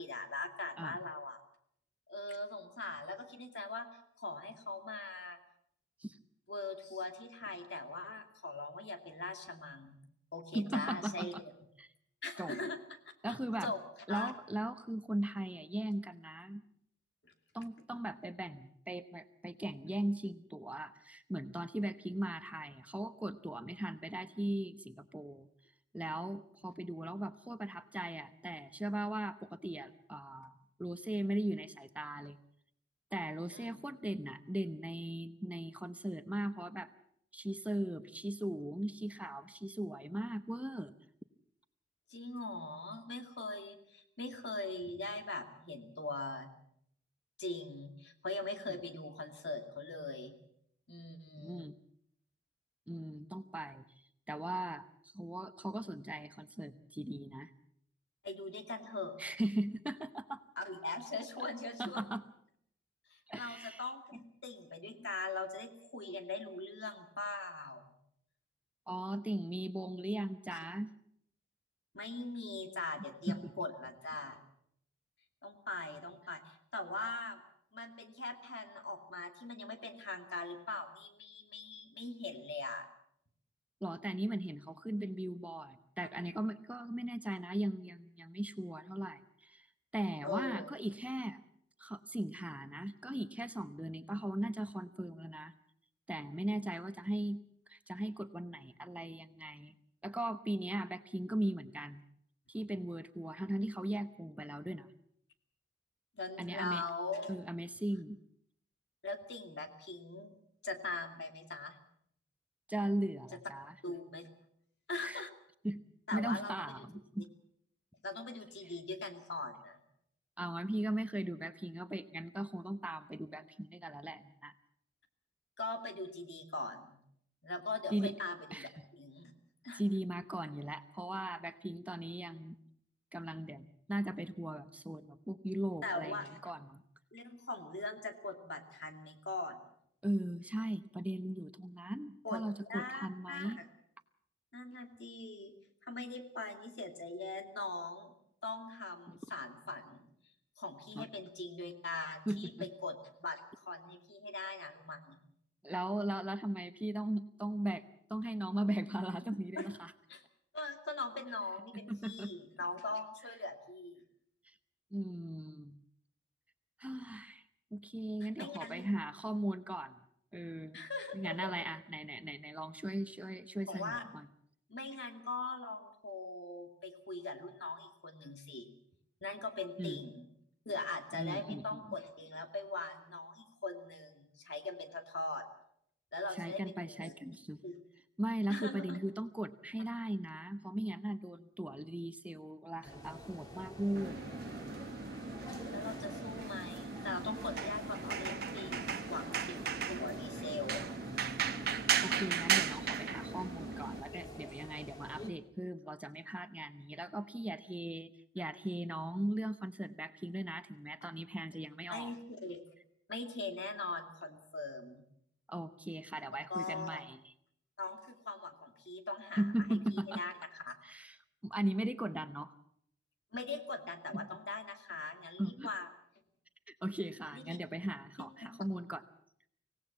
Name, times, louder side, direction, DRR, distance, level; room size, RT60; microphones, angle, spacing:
voice 1, 0.0-1.4 2.1-3.9 4.2-5.4 6.5-10.0 10.3-11.3 12.2-12.8 13.3-13.8 14.1-14.3 26.6-26.7 33.5-33.7 42.1-46.5 47.4-50.4 50.9-51.7 58.2-59.2 60.6-62.0 63.1-67.9 70.5-70.6 71.9-74.4 75.4-77.4 77.7-82.9 86.0-86.1 90.2-90.7 106.1-107.4 109.0-110.3 110.6-111.8 113.8-114.3 114.9-115.3 116.1-116.9 118.0-119.8 125.6-127.0 127.4-129.3 129.6-129.8 135.8-136.5 137.1-139.6 142.2-142.4 142.7-143.5 144.5-145.6 145.8-148.1 148.4-150.0 150.6-155.2 159.6-159.7 160.1-160.2 160.5-164.0 168.2-168.9 170.7-171.5 173.7-174.0 174.7-178.7 179.2-180.3 180.7-185.4 186.1-187.1 187.6-187.8 188.5-189.0 195.7-200.8 211.9-212.7 213.1-215.0 216.5-217.0 217.8-219.4 219.7-219.8 220.1-220.7 223.3-225.9 227.3-227.6 228.2-228.5, left 3 dB, 70° left, 7 dB, 2.5 m, -41 dB
voice 2, 10.5-11.4 11.8-11.9 12.4-12.5 13.2-13.7 14.1-16.6 17.5-25.5 25.9-32.4 33.1-36.9 37.3-40.9 48.7-48.8 51.3-51.7 52.9-53.8 54.3-57.5 59.2-60.4 61.4-61.5 61.8-62.2 63.3-63.8 64.1-64.2 68.9-70.9 73.3-73.6 83.8-89.7 89.9-91.4 91.8-95.5 96.1-97.4 97.7-99.7 100.0-102.0 102.5-104.9 106.4-106.8 107.3-108.2 112.7-113.7 115.0-115.2 115.6-115.8 116.1-117.3 120.4-124.5 127.9-128.2 128.5-128.8 129.7-132.6 133.1-136.8 140.0-143.6 149.1-149.2 151.0-151.1 152.3-152.7 155.6-157.8 158.1-159.9 161.7-162.3 164.9-165.8 166.8-167.4 167.7-170.0 170.3-170.8 171.1-174.3 179.8-180.0 181.1-181.9 186.3-187.6 188.2-194.2 202.0-212.1 215.5-217.2 219.4-220.2 220.8-221.2 221.4-222.5 224.1-224.3 225.4-225.7 226.7-229.0, right 1 dB, 10° right, 10 dB, 0.8 m, -39 dB
sound 1, 192.8-205.3, equal, 20° left, 2.8 m, -48 dB
sound 2, 193.9-204.0, right 7 dB, 60° right, 0.9 m, -37 dB
25.0 x 17.5 x 7.1 m, 0.68 s
head